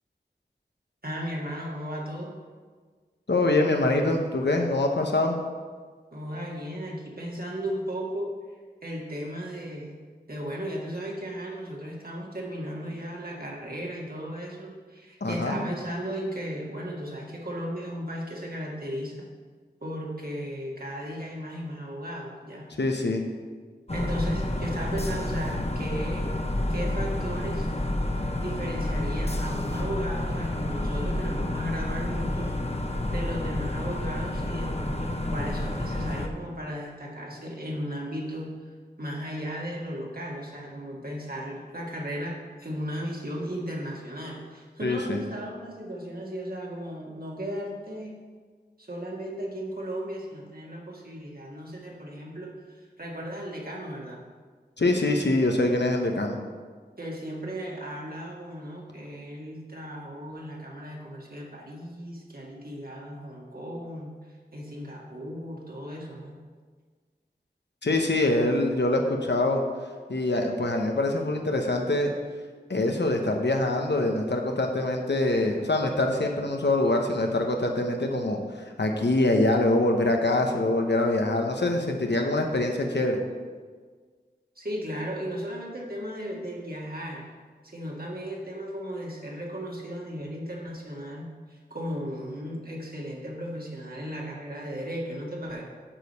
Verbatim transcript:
Ah, mi hermano, ¿cómo va todo? Todo bien, mi hermanito. ¿Tú qué? ¿Cómo has pasado? ¿Cómo va bien? Aquí pensando un poco el tema de, de, bueno, ya tú sabes que, ajá, nosotros estamos terminando ya la carrera y todo eso. Y estaba Ajá. pensando en que, bueno, tú sabes que Colombia es un país que se caracteriza porque cada día hay más y más abogados, ¿ya? Sí, sí. Entonces, yo estaba pensando, o sea, ¿qué, qué factores diferenciarían a un abogado, a nosotros que nos vamos a graduar juntos, de los demás abogados y de pronto cuáles son necesarios como para destacarse en un ámbito más allá de lo local, o sea, como pensar la carrera en una visión internacional? ¿Tú no Sí, has sí. pensado una situación así, o sea, como no quedarte solamente aquí en Colombia, sino tener la posibilidad, no sé, por ejemplo, recuerdas al decano, ¿verdad? Sí, sí, sí, yo sé quién es el decano. Que él siempre ha hablado como, ¿no? Que él trabajó en la Cámara de Comercio de París, que ha litigado en Hong Kong, en Singapur, todo eso, ¿no? Sí, sí, él, yo lo he escuchado y eh, pues a mí me parece muy interesante eso de estar viajando, de no estar constantemente, o sea, no estar siempre en un solo lugar, sino de estar constantemente como aquí y allá, luego volver a casa, luego volver a viajar. No sé, se sentiría como una experiencia chévere. Sí, claro, y no solamente el tema de, de viajar, sino también el tema como de ser reconocido a nivel internacional como un excelente profesional en la carrera de derecho, ¿no te parece?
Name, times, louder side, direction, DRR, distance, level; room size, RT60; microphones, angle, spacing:
voice 1, 1.0-2.3 6.1-8.3 8.8-10.0 10.3-19.1 19.8-22.7 23.9-26.4 26.7-27.7 28.4-32.5 32.8-38.5 39.0-48.1 48.8-54.2 57.0-66.4 84.6-87.3 87.6-95.6, equal, 60° right, -3 dB, 2.0 m, -35 dB
voice 2, 3.3-5.4 15.2-15.6 22.8-23.2 44.8-45.2 54.8-56.4 67.8-69.6 70.1-72.1 72.7-78.4 78.8-83.2, left 2 dB, 80° left, 3 dB, 1.0 m, -24 dB
sound 1, 23.9-36.3, left 1 dB, 35° left, 0.8 m, -29 dB
7.5 x 5.2 x 6.6 m, 1.5 s
wide cardioid pair, 40°, 18 cm